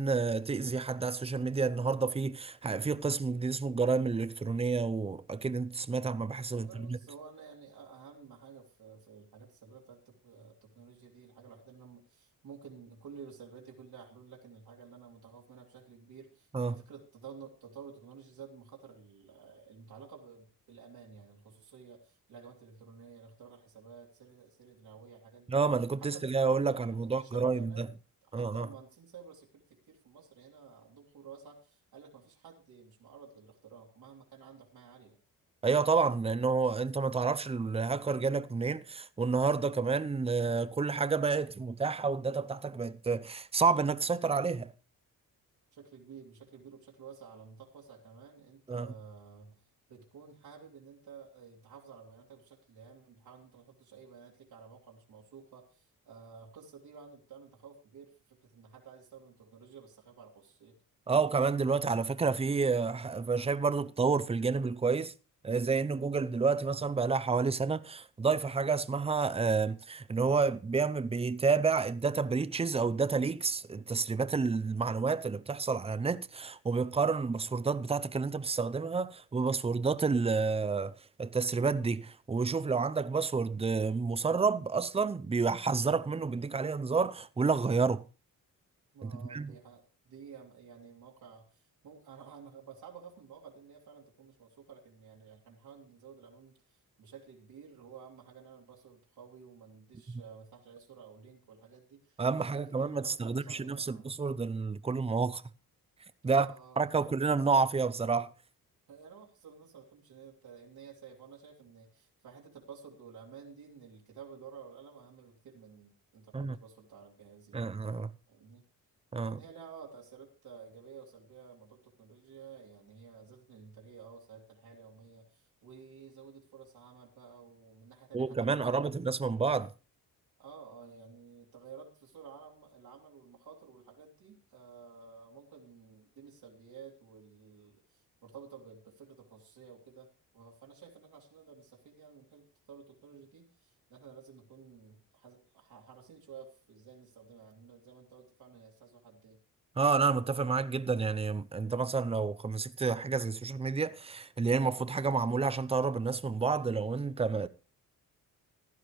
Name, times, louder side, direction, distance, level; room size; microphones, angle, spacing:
voice 1, 0.0-7.0 16.5-16.8 25.5-27.9 28.3-28.7 35.6-44.7 48.7-48.9 61.1-65.1 65.4-88.0 89.0-89.5 100.1-100.2 102.2-105.4 106.2-106.5 106.8-108.3 116.3-116.6 117.5-118.1 119.1-119.4 128.1-129.7 149.8-157.5, right 4 dB, 15° right, 0.5 m, -30 dB
voice 2, 6.5-25.6 26.0-26.4 26.6-27.9 28.2-35.2 45.7-49.6 49.9-60.8 88.9-104.1 106.2-107.1 108.9-117.7 118.3-118.6 119.2-128.9 130.4-140.1 140.3-149.4, right 6 dB, 80° right, 2.5 m, -52 dB
15.0 x 11.5 x 3.2 m
cardioid pair, 90°, 37 cm